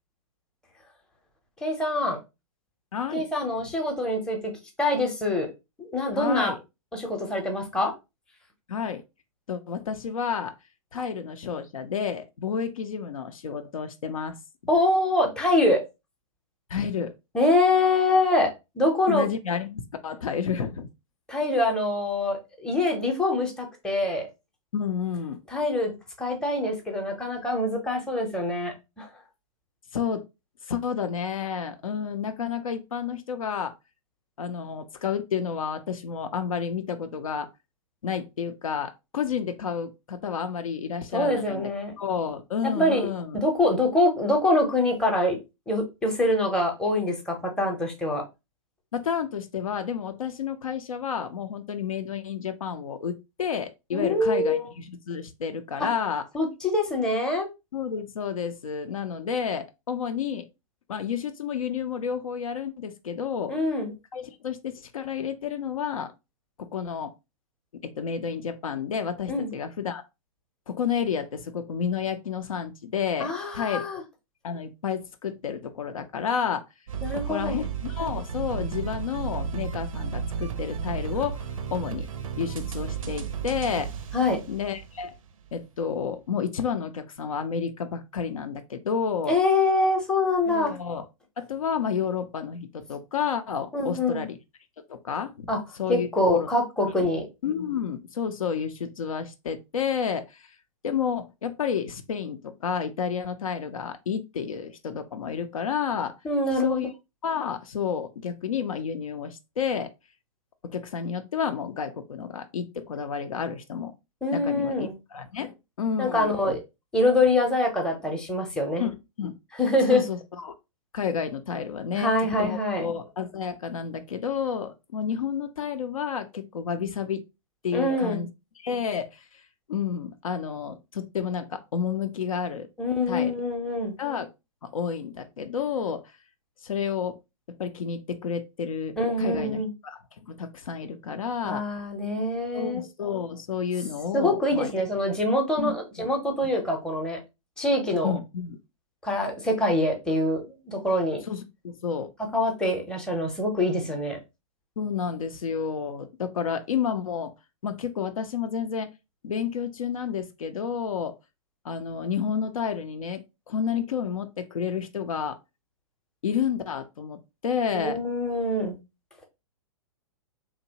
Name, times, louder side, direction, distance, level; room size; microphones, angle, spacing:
voice 1, 1.6-2.2 3.1-4.5 4.8-5.5 5.8-6.5 6.9-7.9 14.7-15.8 17.3-18.5 18.8-19.3 21.3-24.3 25.5-29.1 41.1-42.0 42.6-45.4 45.7-48.2 53.9-54.7 55.8-55.9 56.3-57.5 63.5-63.9 69.3-69.5 73.2-74.0 77.0-77.6 84.1-84.4 89.3-90.7 93.7-94.2 95.5-95.6 95.9-97.3 106.2-106.8 114.2-115.0 116.0-116.6 116.9-118.8 119.6-120.0 121.9-122.9 127.7-128.2 132.8-134.0 139.0-139.7 141.4-142.8 144.1-147.2 147.6-148.2 149.0-151.2 152.3-154.2 167.8-168.8, left 1 dB, 5° left, 0.6 m, -25 dB
voice 2, 2.9-3.2 6.1-6.6 8.7-9.0 9.5-10.5 10.9-14.4 16.7-17.1 19.1-20.9 24.7-25.4 29.9-30.3 30.7-33.7 34.4-37.5 38.0-41.7 42.0-43.4 48.9-56.3 57.7-60.5 60.9-63.6 64.1-66.1 66.6-67.1 67.7-70.0 70.7-73.8 74.4-76.6 77.1-82.1 82.4-83.9 84.5-85.1 85.5-89.4 90.5-91.1 91.4-94.4 94.9-95.5 95.8-96.5 97.0-97.1 97.4-100.5 100.8-106.1 106.6-106.9 107.2-109.9 110.6-113.9 114.3-116.6 118.8-119.3 119.9-120.5 120.9-122.1 122.4-127.2 127.6-128.3 128.6-129.4 129.7-132.7 133.1-133.3 134.0-134.3 134.6-136.1 136.6-137.2 137.6-141.6 142.5-144.7 145.6-145.8 148.0-148.6 151.3-152.1 154.8-157.3 157.6-158.9 159.2-161.2 161.6-165.4 166.2-168.0, left 7 dB, 75° left, 0.4 m, -30 dB
sound 1, 76.9-85.3, right 6 dB, 70° right, 0.5 m, -33 dB
2.8 x 2.1 x 2.8 m
figure-of-eight pair, 115°, 18 cm